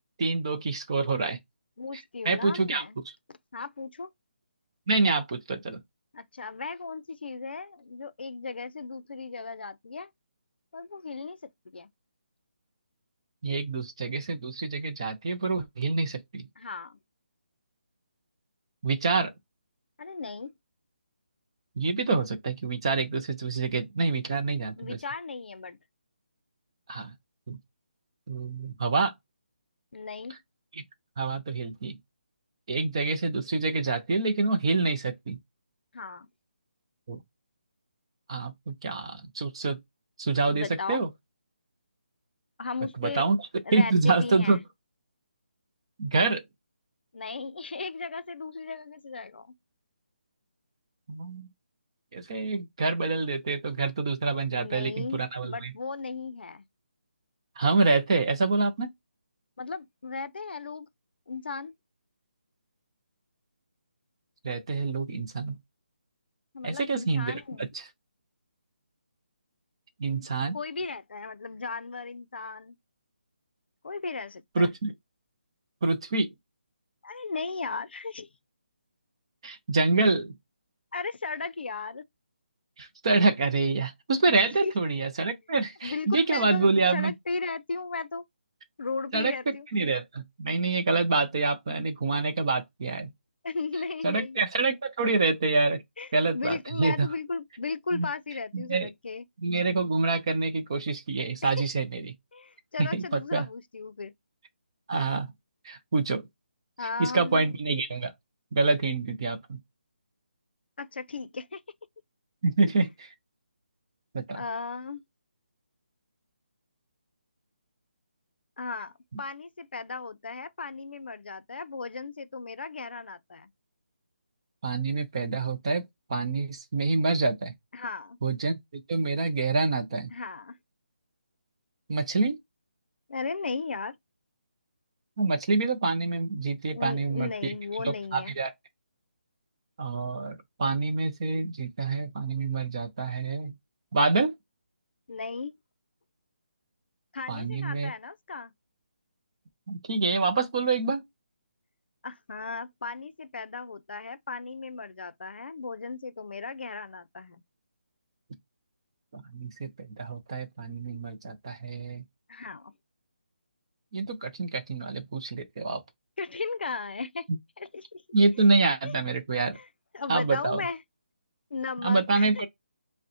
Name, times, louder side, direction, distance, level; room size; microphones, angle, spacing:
voice 1, 0.2-1.4 2.2-2.8 4.9-5.8 13.4-16.5 18.8-19.3 21.8-25.0 26.9-27.1 27.5-27.6 28.3-29.1 30.8-30.9 31.2-32.0 32.7-35.4 37.1-37.2 38.3-39.8 40.2-41.1 43.0-43.4 43.7-44.6 46.0-46.4 51.1-51.5 52.1-55.7 57.6-58.9 64.4-65.6 66.6-67.4 67.7-67.8 70.0-70.6 74.6-74.9 75.8-76.3 79.4-80.3 82.8-87.1 89.1-93.1 94.0-95.8 96.1-97.1 97.9-98.1 98.5-98.9 99.4-102.1 102.8-103.5 104.9-105.3 105.6-106.2 107.0-108.1 108.5-109.6 112.4-113.1 114.1-114.4 124.6-125.8 126.1-127.5 128.2-130.1 131.9-132.4 135.2-137.5 137.8-138.5 139.8-143.5 143.9-144.3 147.3-147.9 149.7-151.0 159.1-162.0 163.9-165.8 167.3-167.4 168.1-169.6 170.1-170.7 171.8-172.5, right 3 dB, 25° right, 0.5 m, -26 dB
voice 2, 1.8-3.0 3.5-4.1 6.1-10.1 10.7-11.4 11.7-11.9 16.6-17.0 20.0-20.5 24.8-25.8 29.9-30.3 35.9-36.3 40.5-41.0 42.6-43.3 43.7-44.6 47.1-49.5 54.5-56.6 59.6-60.9 61.3-61.7 66.5-67.6 70.2-70.3 70.5-72.7 73.8-74.7 77.0-78.3 80.9-82.0 84.6-84.7 85.8-88.2 88.8-89.7 93.4-94.4 96.0-99.2 101.4-101.6 102.3-104.1 106.8-107.5 110.8-111.6 114.3-115.0 118.6-118.9 119.2-123.5 127.7-128.2 130.1-130.6 133.1-133.9 136.7-138.4 145.1-145.6 147.1-148.5 152.0-157.4 162.3-162.7 166.2-167.3 167.6-168.0 168.8-168.9 169.5-169.7 169.9-170.8 171.5-172.4, left 4 dB, 55° left, 0.5 m, -36 dB
5.1 x 2.1 x 2.7 m
hypercardioid pair, 175°, 6 cm